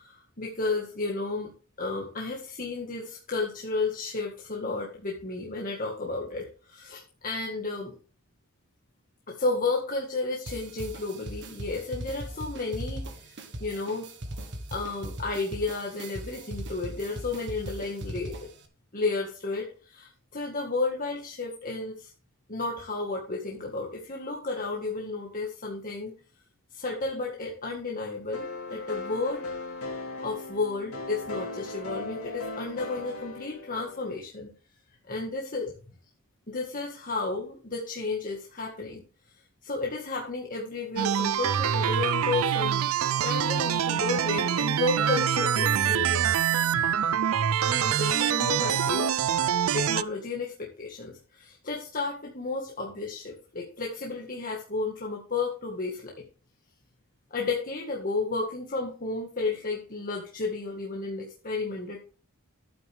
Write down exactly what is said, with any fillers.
because you know um, I have seen these cultural shifts a lot with me when I talk about it. And um, so work culture is changing globally, yes, and there are so many, you know, um, ideas and everything to it. There are so many underlying la- layers to it. So the worldwide shift is not how what we think about. If you look around, you will notice something subtle but undeniable, that the word of world is not just evolving; it is undergoing a complete transformation. And this is this is how the change is happening. So it is happening everywhere from Tokyo to Toronto, from Bangalore to Berlin, and work culture is fusing tourism and values, technology and expectations. Let's start with most obvious shift. Like flexibility has gone from a perk to baseline. A decade ago, working from home felt like luxury or even an experiment that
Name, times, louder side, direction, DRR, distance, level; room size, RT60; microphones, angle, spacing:
voice 1, 0.0-1.5 1.8-8.0 9.3-13.3 13.6-14.1 14.7-18.3 18.9-22.1 22.5-26.1 26.7-29.4 30.2-34.5 35.1-35.7 36.5-39.0 39.6-46.2 46.7-46.9 47.6-49.2 49.7-56.1 57.3-62.0, left 3 dB, 40° left, -1 dB, 1.9 m, -32 dB
sound 1, 10.5-18.6, right 1 dB, 55° right, 1.6 m, -39 dB
Lead Piano, 28.3-34.2, left 2 dB, 80° left, 2.6 m, -38 dB
sound 2, 41.0-50.0, right 8 dB, 75° right, 0.4 m, -25 dB
12.0 x 9.5 x 3.6 m, 0.37 s
head